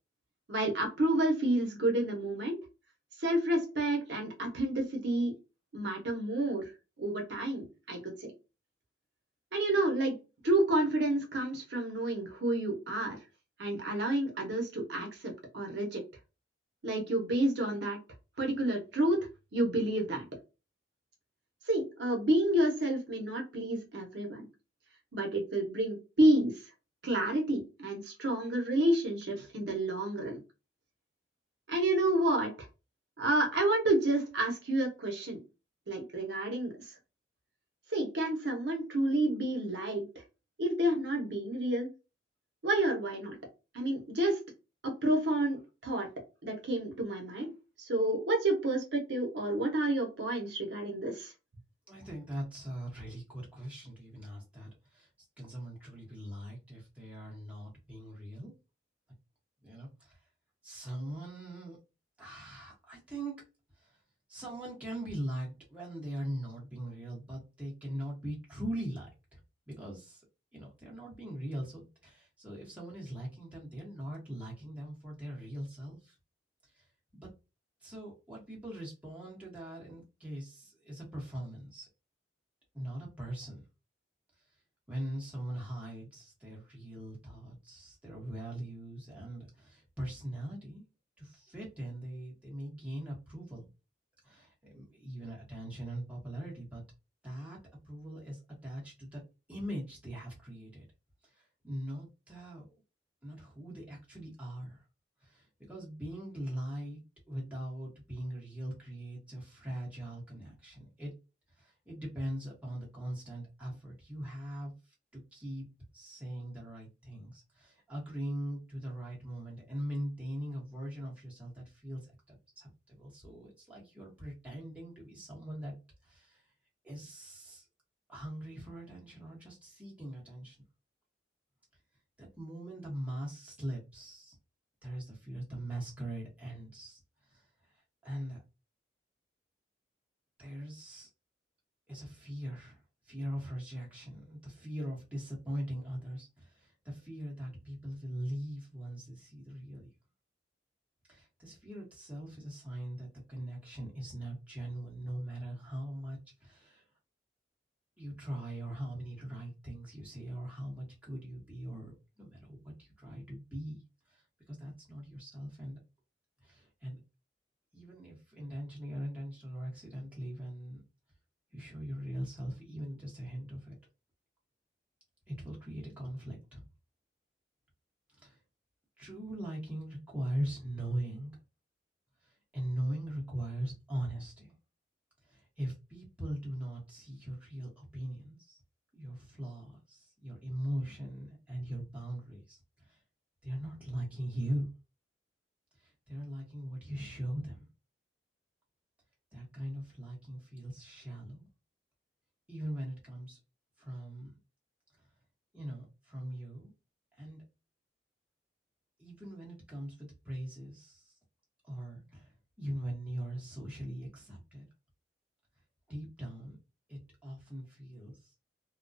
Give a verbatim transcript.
While approval feels good in the moment, self respect and authenticity matter more over time, I could say. And you know, like true confidence comes from knowing who you are and allowing others to accept or reject. Like you, based on that particular truth, you believe that. See, uh, being yourself may not please everyone, but it will bring peace, clarity, and stronger relationship in the long run. And you know what? Uh, I want to just ask you a question, like regarding this. See, can someone truly be liked if they are not being real? Why or why not? I mean, just a profound thought that came to my mind. So, what's your perspective or what are your points regarding this? I think that's a really good question to even ask that. Can someone truly be liked if they are not being real? Like, you know, someone, I think someone can be liked when they are not being real, but they cannot be truly liked because, you know, they're not being real. So, so if someone is liking them, they're not liking them for their real self. But so what people respond to that in case is a performance, not a person. When someone hides their real thoughts, their values, and personality to fit in, they, they may gain approval, um, even attention and popularity, but that approval is attached to the image they have created, not the not who they actually are. Because being liked without being real creates a fragile connection. It it depends upon the constant effort you have to keep saying the right things, agreeing to the right moment, and maintaining a version of yourself that feels acceptable. So it's like you're pretending to be someone that is hungry for attention or just seeking attention. That moment the mask slips, there is the fear, the masquerade ends. And there's is a fear fear of rejection, the fear of disappointing others, the fear that people will leave once they see the real you. This fear itself is a sign that the connection is not genuine, no matter how much you try or how many right things you say or how much good you be or no matter what you try to be, because that's not yourself. And and even if intentionally or intentional or accidentally, when you show your real self, even just a hint of it, it will create a conflict. True liking requires knowing, and knowing requires honesty. If people do not see your real opinions, your flaws, your emotion, and your boundaries, they are not liking you. They are liking what you show them. That kind of liking feels shallow, even when it comes from, you know, from you, and even when it comes with praises, or even when you're socially accepted. Deep down, it often feels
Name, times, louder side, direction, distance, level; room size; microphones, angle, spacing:
voice 1, 0.5-2.6 3.2-5.3 5.7-6.7 7.0-8.3 9.5-10.2 10.4-13.2 13.6-16.0 16.8-18.0 18.4-20.3 21.7-24.5 25.1-26.6 27.0-30.4 31.7-32.7 33.2-35.4 35.9-37.0 37.9-40.1 40.6-41.9 42.6-43.4 43.7-44.4 44.8-46.1 46.4-47.5 47.8-51.3, right 1 dB, 70° right, 0.8 m, -30 dB
voice 2, 51.9-55.1 55.4-58.5 59.6-60.2 60.6-61.8 62.2-63.4 63.8-63.9 64.3-69.4 69.7-70.2 70.5-76.1 77.1-77.3 77.8-81.9 82.7-83.6 84.9-90.8 91.2-93.7 94.2-96.8 97.2-97.6 97.8-99.2 99.5-100.9 101.4-102.7 103.2-104.8 105.2-111.1 111.6-114.7 115.1-115.7 115.9-125.7 126.0-126.4 126.8-127.6 128.1-130.6 132.2-134.3 134.8-137.0 137.3-137.4 138.0-138.4 140.4-141.1 141.9-142.8 143.1-149.9 151.1-156.8 158.0-163.8 164.1-164.2 164.5-165.8 166.4-167.0 167.7-170.8 171.5-173.7 175.3-176.6 178.2-178.3 179.0-181.4 182.5-184.5 185.3-188.6 188.9-192.6 192.9-193.0 193.4-194.7 196.1-197.7 199.3-201.5 202.5-203.4 203.8-204.3 205.5-206.7 207.2-207.4 209.0-211.1 211.7-212.3 212.6-214.7 215.9-216.6 216.9-218.2, right 1 dB, 10° right, 1.0 m, -41 dB
2.3 x 2.2 x 2.5 m
head